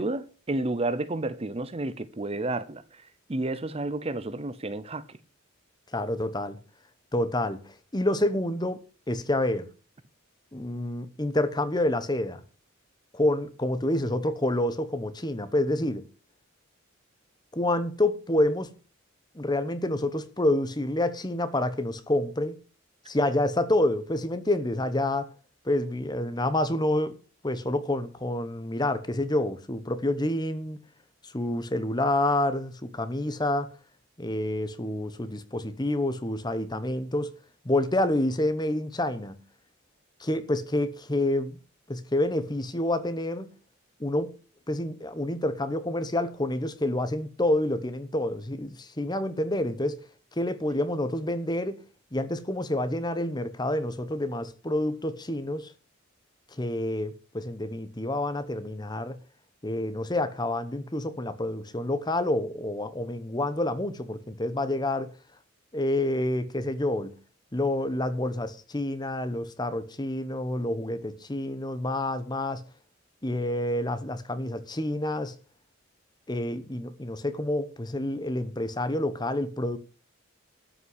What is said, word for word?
ayuda en lugar de convertirnos en el que puede darla. Y eso es algo que a nosotros nos tiene en jaque. Claro, total, total. Y lo segundo es que, a ver, mmm, intercambio de la seda con, como tú dices, otro coloso como China. Pues es decir, ¿cuánto podemos realmente nosotros producirle a China para que nos compre si allá está todo? Pues, ¿sí me entiendes? Allá, pues nada más uno, pues solo con, con mirar, qué sé yo, su propio jean, su celular, su camisa, eh, su, sus dispositivos, sus aditamentos, voltealo y dice Made in China. ¿Qué, pues, qué, qué, pues, qué beneficio va a tener uno, pues, un intercambio comercial con ellos que lo hacen todo y lo tienen todo? ¿Sí, sí me hago entender? Entonces, ¿qué le podríamos nosotros vender? Y antes, ¿cómo se va a llenar el mercado de nosotros de más productos chinos que, pues, en definitiva van a terminar, eh, no sé, acabando incluso con la producción local o, o, o menguándola mucho? Porque entonces va a llegar, eh, qué sé yo, lo, las bolsas chinas, los tarros chinos, los juguetes chinos, más, más, y eh, las, las camisas chinas, eh, y, no, y no sé cómo, pues, el, el empresario local, el productor,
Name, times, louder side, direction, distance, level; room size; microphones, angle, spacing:
voice 1, 0.0-2.8 3.3-5.0, right 2 dB, 30° right, 0.6 m, -31 dB
voice 2, 5.9-6.6 7.1-9.7 10.5-12.4 13.1-16.1 17.5-18.7 19.3-22.6 23.1-25.3 25.6-27.2 27.4-30.8 31.2-33.7 34.2-37.3 37.6-39.4 40.2-41.6 41.9-43.5 44.0-44.3 44.7-50.0 50.4-51.8 52.1-55.7 56.6-59.2 59.6-65.1 65.7-67.2 67.5-72.6 73.2-75.3 76.3-79.8, left 1 dB, 20° left, 1.0 m, -28 dB
12.5 x 5.8 x 8.0 m
head